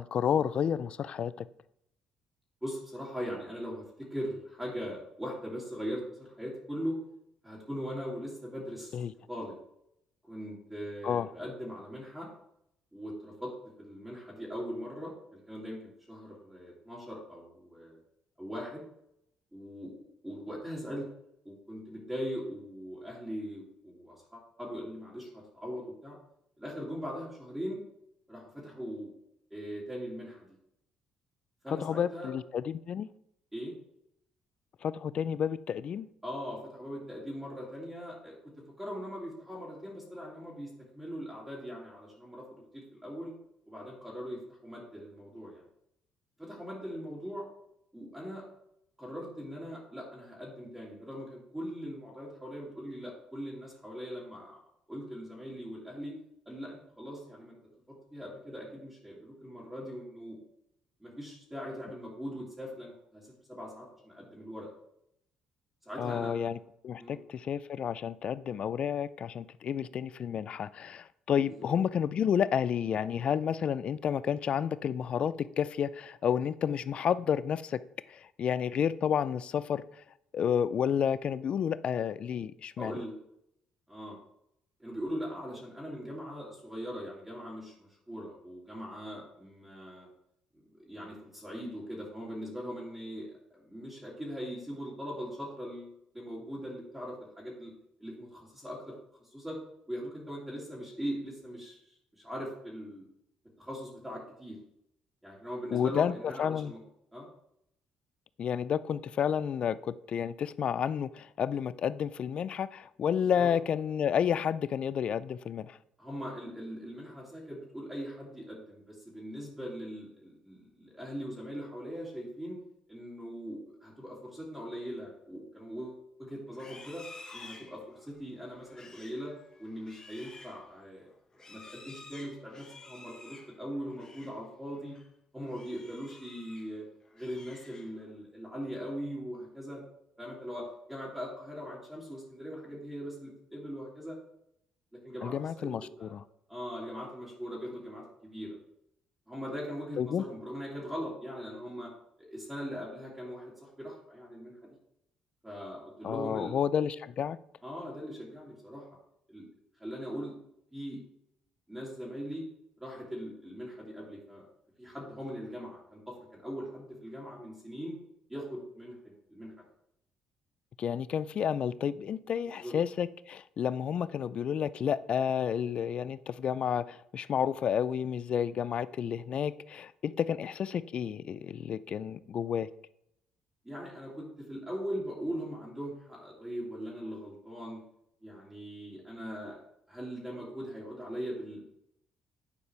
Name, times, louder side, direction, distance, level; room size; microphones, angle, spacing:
voice 1, 0.0-1.5 8.9-9.1 11.0-11.3 31.8-33.1 34.8-36.1 66.0-66.6 66.8-77.8 78.1-79.8 80.3-82.9 105.7-106.1 106.4-106.7 108.4-115.8 145.2-146.2 150.0-150.2 156.0-157.4 170.8-182.7, left 8 dB, 50° left, 0.3 m, -31 dB
voice 2, 2.6-7.0 7.4-9.0 9.3-9.6 10.2-12.3 12.9-13.5 13.8-18.0 18.4-18.8 19.5-21.1 21.4-26.2 26.6-27.8 28.3-29.1 29.5-30.5 31.6-32.3 33.5-33.8 36.2-43.3 43.7-45.6 46.4-47.4 47.9-48.4 49.0-54.6 54.9-56.1 56.5-57.6 57.9-60.4 61.0-64.7 65.9-66.3 67.0-67.2 71.3-71.7 82.8-83.1 83.9-84.2 84.8-90.1 90.8-93.3 93.6-97.7 98.0-98.9 99.3-99.6 99.9-103.0 103.6-104.6 105.2-106.8 107.1-107.3 113.2-113.5 116.0-122.6 122.9-127.0 127.3-129.3 129.6-131.1 131.5-135.0 135.3-136.9 137.1-139.8 140.2-144.1 145.0-146.1 146.5-148.6 149.3-151.9 152.2-154.8 155.4-156.5 157.6-158.9 159.3-159.5 159.8-160.3 160.7-161.0 161.7-162.4 162.8-164.5 164.8-168.0 168.3-169.5 172.6-172.7 183.6-187.8 188.2-189.6 189.9-191.7, equal, 10° right, 2.4 m, -40 dB
Livestock farm animals working animals, 126.5-134.4 134.8-135.1 135.5-136.7 137.1-138.1, left 3 dB, 30° left, 1.3 m, -52 dB
9.6 x 4.5 x 3.3 m
cardioid pair, 95°, 2 cm